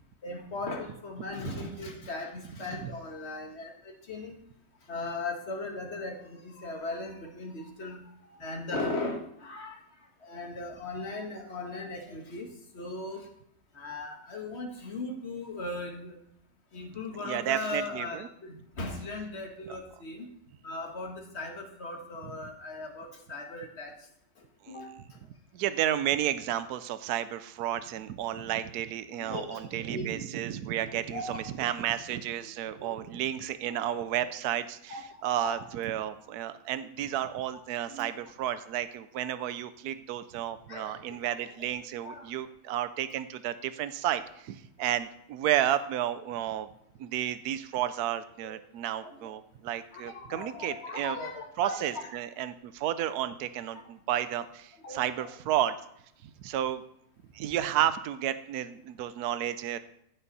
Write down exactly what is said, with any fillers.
important for managing the time spent online and maintaining uh, several other activities and balance between digital and the and uh, online online activities. So uh, I want you to uh, include one Yeah, of the definitely, bro. uh, incident that you have seen uh, about the cyber frauds or uh, about cyber attacks. Yeah, there are many examples of cyber frauds and on like daily, you know, on daily basis. We are getting some spam messages uh, or links in our websites, uh, well, uh, and these are all uh, cyber frauds. Like whenever you click those uh, uh, invalid links, you, you are taken to the different site, and where you know, uh, the these frauds are uh, now uh, like uh, communicate uh, processed uh, and further on taken on by the cyber frauds. So you have to get uh, those knowledge uh,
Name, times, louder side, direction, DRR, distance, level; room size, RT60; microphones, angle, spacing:
voice 1, 0.2-4.4 4.9-9.8 10.2-12.5 12.7-13.3 13.7-16.2 16.7-20.3 20.6-23.9 24.4-25.0 29.2-30.2 30.9-31.4 32.8-33.0 33.8-34.0 34.9-35.0 35.4-35.6 37.9-38.2 40.7-41.7 42.0-42.3 48.4-48.5 49.0-49.3 49.9-52.1 54.8-55.3, left 2 dB, 45° left, 2 dB, 1.8 m, -38 dB
voice 2, 17.2-18.3 19.7-19.8 24.6-24.8 25.5-46.7 47.0-51.2 51.6-55.8 56.4-56.8 57.3-59.8, right 11 dB, 80° right, 13 dB, 1.1 m, -32 dB
14.5 x 5.5 x 4.1 m, 0.73 s
omnidirectional pair, 1.7 m